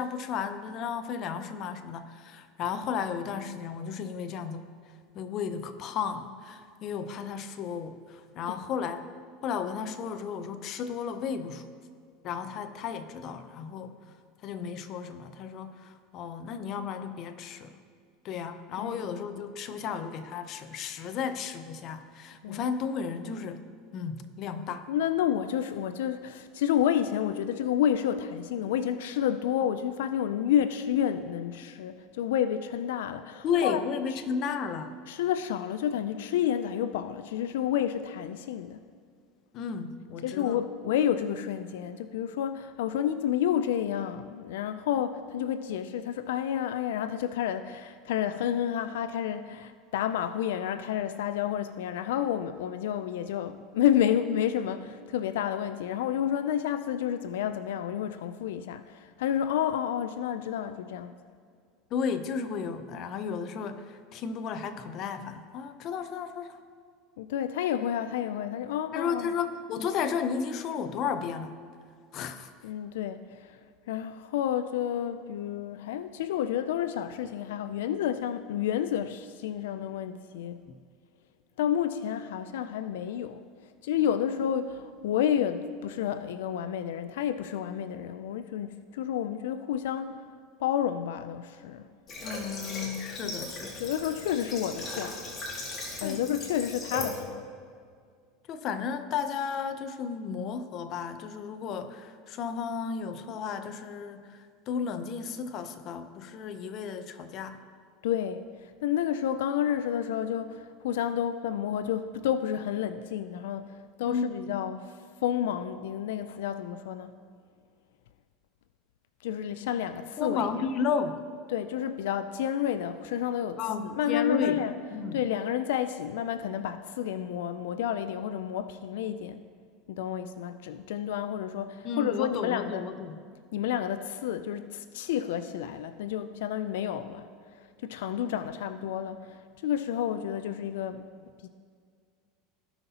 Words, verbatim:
不吃完浪费粮食嘛什么的。然后后来有一段时间，我就是因为这样子被喂的可胖了，因为我怕他说我。然后后来后来我跟他说了之后，我说吃多了胃不舒服，然后他他也知道了，然后他就没说什么，他说哦，那你要不然就别吃。对呀、啊，然后我有的时候就吃不下，我就给他吃，实在吃不下。我发现东北人就是嗯量大。那那我就是我就其实我以前我觉得这个胃是有弹性的，我以前吃的多，我就发现我越吃越能吃，就胃被撑大了。对，胃被撑大了。吃的少了就感觉吃一点咋又饱了，其实是胃是弹性的。嗯，其实我我也有这个瞬间，就比如说，啊，我说你怎么又这样，然后他就会解释，他说哎呀哎呀，然后他就开始开始哼哼哈哈，开始打马虎眼，然后开始撒娇或者怎么样，然后我们我们就也就没没没什么特别大的问题，然后我就说那下次就是怎么样怎么样，我就会重复一下，他就说哦哦哦，知道知道，就这样子。对，就是会有的，然后有的时候听多了还可不耐烦啊，知道知道知道。对他也会啊，他也会，他说哦，他说他说我坐在这儿，你已经说了我多少遍了。嗯，对，然后就比如还其实我觉得都是小事情，还好原则上原则性上的问题，到目前好像还没有。其实有的时候我也不是一个完美的人，他也不是完美的人，我就就是我们觉得互相包容吧，都是。嗯，是的，是的。有的时候确实是我的错，有的时候确实是他的错。就反正大家就是磨合吧，就是如果双方有错的话，就是都冷静思考思考，不是一味的吵架。对，那那个时候刚刚认识的时候，就互相都在磨合，就都不是很冷静，然后都是比较锋芒。你的那个词叫怎么说呢？就是像两个刺猬一样。锋芒毕露。对，就是比较尖锐的，身上都有刺，哦、慢慢慢慢，嗯、对，两个人在一起，慢慢可能把刺给磨磨掉了一点，或者磨平了一点，你懂我意思吗？争争端，或者说，嗯、或者说你们两个，你们两个的刺就是契合起来了，那就相当于没有了，就长度长得差不多了。这个时候，我觉得就是一个比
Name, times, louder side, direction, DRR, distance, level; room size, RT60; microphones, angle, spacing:
voice 1, 0.0-4.7 5.1-9.1 9.4-11.7 12.2-13.9 14.4-17.8 18.2-23.6 23.9-24.9 33.4-34.9 39.5-40.6 61.9-66.6 68.9-71.6 72.1-72.5 80.7-80.8 92.2-93.8 96.0-96.2 98.5-107.6 114.0-114.5 120.2-121.2 123.6-124.6 124.9-125.2 131.8-133.2, left 6 dB, 45° left, 9 dB, 0.6 m, -33 dB
voice 2, 18.8-19.1 22.4-22.7 24.9-33.8 35.1-38.8 40.2-61.1 67.2-69.3 72.6-73.6 73.9-80.6 81.6-83.4 83.8-90.2 90.6-91.9 93.2-93.4 93.8-95.2 96.0-97.4 108.0-108.4 108.8-114.9 115.2-117.1 119.2-120.4 121.5-124.7 125.1-129.4 129.9-132.8 133.5-137.3 137.8-141.5, left 10 dB, 90° left, 11 dB, 0.3 m, -30 dB
Water / Water tap faucet, 92.1-97.2, left 2 dB, 25° left, 2.0 m, -38 dB
16.5 x 5.6 x 2.8 m, 2.1 s
supercardioid pair, 140°, 0 cm